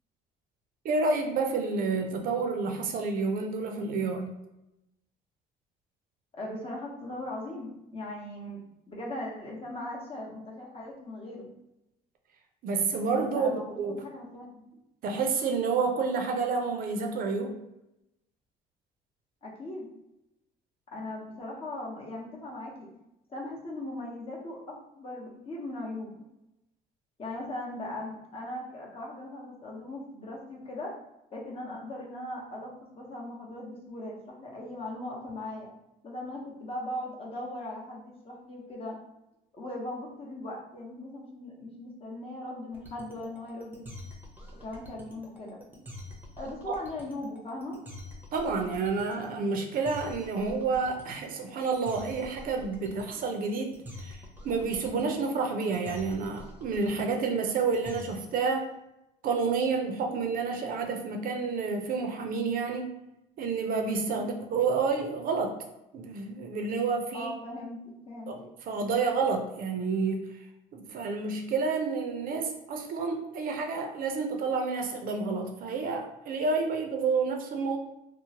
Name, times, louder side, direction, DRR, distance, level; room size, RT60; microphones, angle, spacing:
voice 1, 0.8-4.3 12.6-14.0 15.0-17.6 48.3-54.2 54.4-58.7 59.2-62.9 63.4-65.6 65.9-67.3 68.3-70.2 70.7-77.8, right 4 dB, 60° right, 3 dB, 0.5 m, -29 dB
voice 2, 6.3-11.5 13.2-14.8 19.4-19.9 20.9-22.9 23.3-26.2 27.2-31.0 31.3-35.7 36.0-39.0 39.5-43.9 44.6-45.6 46.4-47.8 64.1-64.4 67.1-68.5 68.8-69.1, left 1 dB, 35° left, -2 dB, 0.8 m, -39 dB
sound 1, 42.7-58.4, left 1 dB, 10° right, 0.6 m, -45 dB
2.8 x 2.0 x 2.7 m, 0.89 s
cardioid pair, 110°, 17 cm